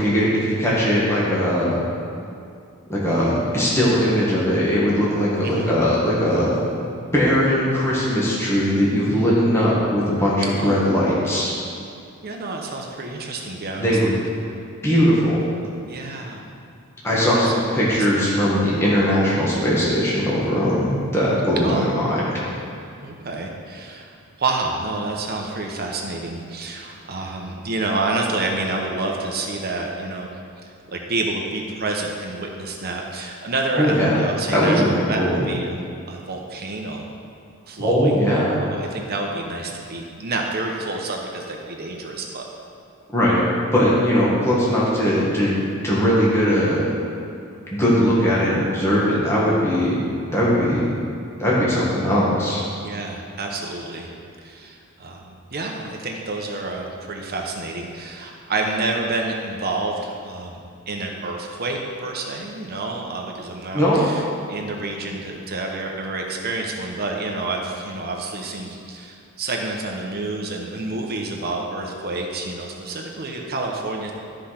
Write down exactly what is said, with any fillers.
you, could, if you catch it like a like a still image of it, it would look like a, like a like a barren Christmas tree that you've lit up with a bunch of red lights. Yeah, no, that sounds pretty interesting. Yeah, they were beautiful. Yeah, I saw some pictures from the International Space Station over on that blew my mind. Okay, wow, no, that sounds pretty fascinating. Um, you know, honestly, I mean, I would love to see that. You know, like be able to be present and witness that. Another oh, yeah. thing that, that would be a volcano flowing. Oh, yeah. I think that would be nice to be not very close up because that could be dangerous, but right. But you know, close enough to to, to really get a good look at it and observe it. That would be that would be that would be something else. Yeah, absolutely. Uh, yeah, I think those are uh, pretty fascinating. I've never been involved in an earthquake per se, you know, uh, because I'm not no. in the region to, to have ever, ever experienced one. But you know, I've you know obviously seen segments on the news and, and movies about earthquakes. You know, specifically California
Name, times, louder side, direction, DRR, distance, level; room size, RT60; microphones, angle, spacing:
voice 1, 0.0-1.8 2.9-6.6 7.1-11.5 13.8-14.1 14.8-15.4 17.0-22.1 22.3-22.5 33.8-34.2 34.5-35.4 37.8-38.5 43.1-43.4 43.7-45.6 45.8-46.9 47.7-50.0 50.3-50.9 51.4-52.6 63.7-64.0, equal, 10° left, -7 dB, 1.7 m, -19 dB
voice 2, 12.2-14.0 15.9-16.4 17.1-17.4 17.9-18.3 21.6-21.9 23.0-30.3 30.6-35.8 36.1-37.1 37.7-42.5 52.8-54.1 54.4-60.6 60.9-64.2 64.5-74.1, right 2 dB, 45° right, 1 dB, 0.9 m, -28 dB
12.5 x 5.0 x 5.9 m, 2.4 s
head